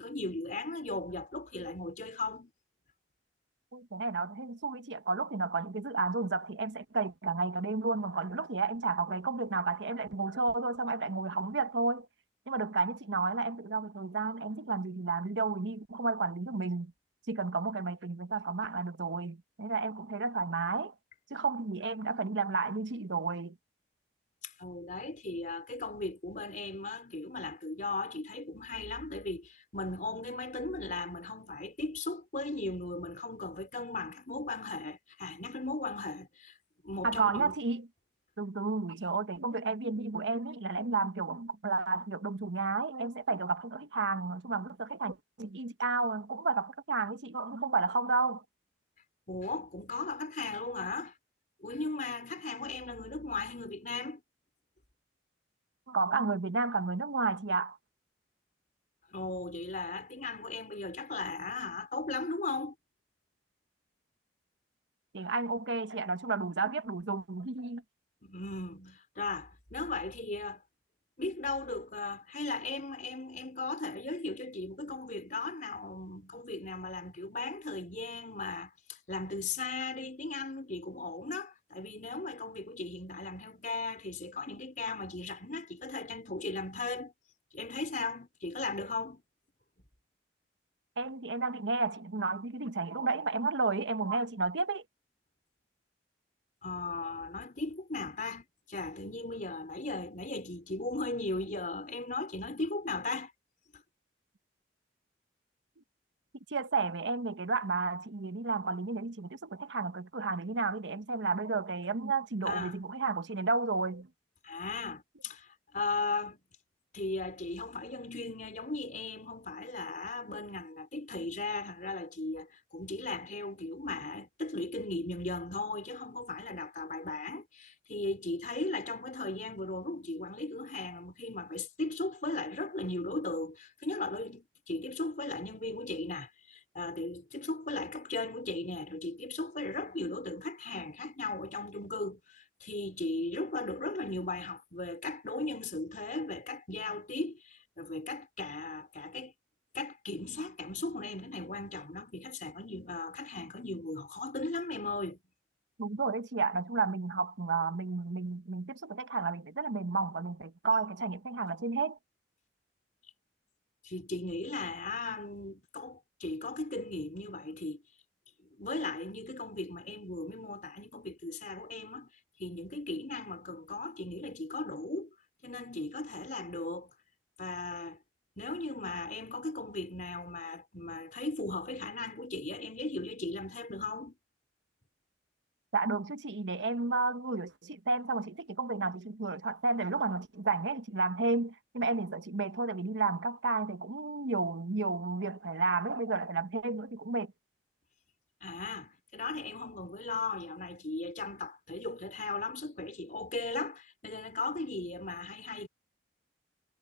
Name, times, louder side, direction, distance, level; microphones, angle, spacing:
voice 1, 0.0-2.5 24.4-36.6 36.8-37.6 49.3-51.1 51.6-54.2 59.1-62.7 68.2-70.6 71.2-87.1 87.5-89.2 96.6-103.3 103.7-103.8 112.4-112.8 114.4-116.4 116.9-149.3 149.7-155.2 163.8-167.8 168.4-172.1 172.4-175.1 175.4-176.9 177.4-178.0 178.4-184.2 198.4-205.7, left 3 dB, 45° left, 4.1 m, -37 dB
voice 2, 3.7-12.1 12.5-16.9 17.3-20.9 21.3-23.6 37.0-37.8 38.4-48.4 55.9-57.8 65.1-67.8 91.0-94.8 106.5-114.1 155.8-162.0 185.7-197.3, right 4 dB, 90° right, 1.0 m, -32 dB
head